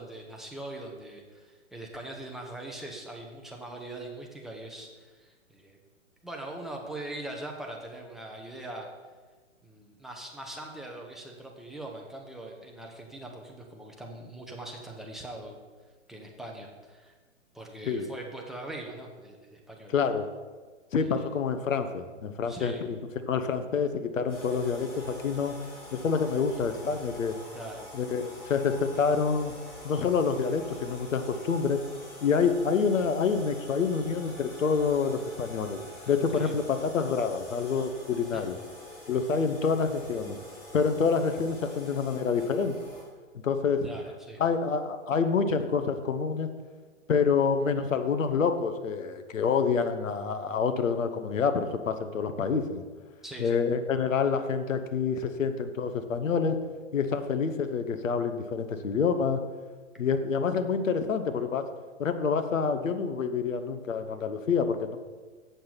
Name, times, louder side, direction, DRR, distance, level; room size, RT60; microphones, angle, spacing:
voice 1, 0.0-5.8 6.2-8.9 9.6-15.6 16.1-17.1 17.5-20.0 21.0-21.3 22.5-22.9 27.5-27.9 36.3-36.5 38.3-38.4 43.8-44.4 53.2-53.6, right 1 dB, ahead, -1 dB, 0.7 m, -42 dB
voice 2, 19.9-20.3 20.9-23.0 23.3-25.5 25.9-27.4 27.9-29.5 29.8-31.8 32.2-35.8 36.1-38.6 39.1-40.4 40.7-42.7 43.4-43.9 44.4-46.5 47.1-52.8 53.4-56.6 56.9-59.4 60.0-61.6 62.0-65.0, left 5 dB, 75° left, 9 dB, 1.1 m, -27 dB
sound 1, 24.3-43.0, left 1 dB, 30° left, 3.3 m, -46 dB
7.9 x 6.8 x 5.8 m, 1.4 s
hypercardioid pair, 130°, 40 cm